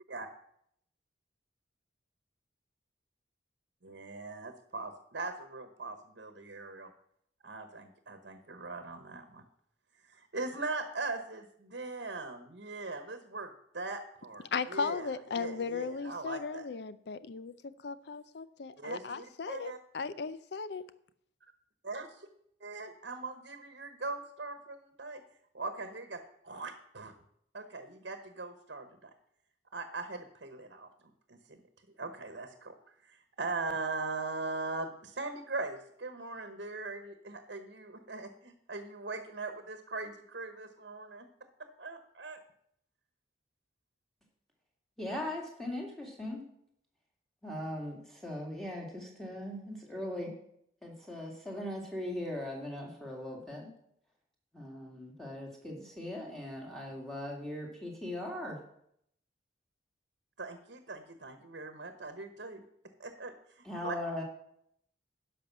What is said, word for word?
Yeah. Yeah, that's possible. That's a real possibility, Ariel. I think I think you're right on that one. It's not us, it's them. Yeah, let's work that part. I called yeah, it. I yeah, literally yeah. I said like earlier, I bet you it's a Clubhouse update. Yes, I, I said it. I, I said it. Yes, you did. I'm going to give you your gold star for the day. Well, okay, here you go. Okay, you got your gold star today. I, I had to peel it off and send it to you. Okay, that's cool. Uh, Sandy Grace, good morning, dear. Are you are you, are you waking up with this crazy crew this morning? Yeah, it's been interesting. Um, so yeah, just uh, it's early. It's uh, seven oh three here. I've been up for a little bit, um, but it's good to see you, and I love your P T R. Thank you, thank you, thank you very much. I do too. And I want to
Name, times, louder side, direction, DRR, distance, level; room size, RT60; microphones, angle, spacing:
voice 1, 3.8-6.9 7.4-9.4 10.1-16.7 18.8-19.8 21.8-22.3 22.6-25.2 25.5-27.1 27.5-29.1 29.7-30.9 31.3-31.6 32.0-32.7 33.0-41.2 41.8-42.4 60.4-62.6 63.0-64.0, right 3 dB, 70° right, 8 dB, 1.1 m, -40 dB
voice 2, 14.5-20.9, left 5 dB, 60° left, 15 dB, 0.5 m, -37 dB
voice 3, 45.0-46.4 47.4-50.3 50.8-53.7 54.5-58.6 63.6-64.2, left 1 dB, ahead, -1 dB, 2.2 m, -39 dB
11.0 x 6.1 x 6.1 m, 0.70 s
head